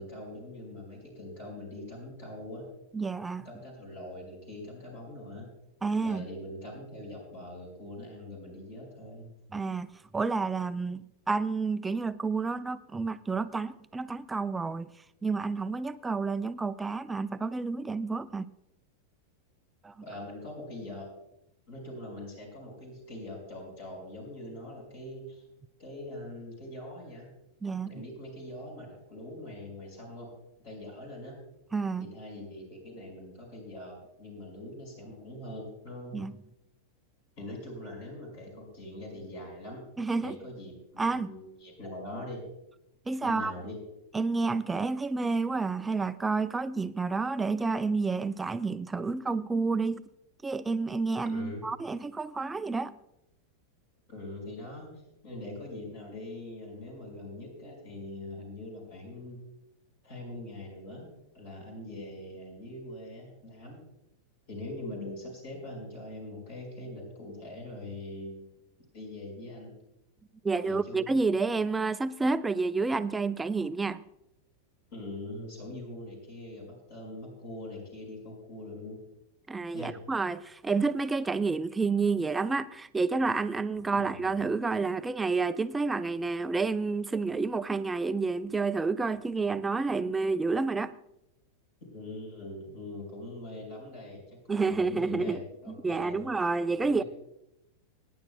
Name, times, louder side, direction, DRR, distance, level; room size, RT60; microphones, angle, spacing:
voice 1, 0.0-2.6 3.4-5.5 6.0-9.3 20.0-21.1 21.7-25.4 25.8-27.3 27.9-30.3 30.6-31.4 32.0-36.1 37.4-39.8 40.2-42.4 43.2-43.8 51.2-51.6 54.1-54.9 55.2-59.4 60.0-61.1 61.3-63.8 64.5-68.7 68.9-69.7 70.6-71.1 74.9-79.0 79.7-80.0 84.0-84.2 91.9-96.3 96.8-97.0, left 1 dB, 50° left, 1 dB, 5.1 m, -42 dB
voice 2, 2.9-3.5 5.8-6.3 9.5-14.9 15.2-18.5 19.8-20.0 27.6-28.0 31.7-32.1 36.1-36.3 40.0-40.4 41.0-41.3 43.1-43.5 44.1-50.1 50.4-53.0 70.4-74.0 79.5-91.0 94.5-97.0, right 4 dB, 10° right, 13 dB, 0.4 m, -30 dB
25.0 x 10.0 x 2.3 m, 0.84 s
figure-of-eight pair, 90°, 0 cm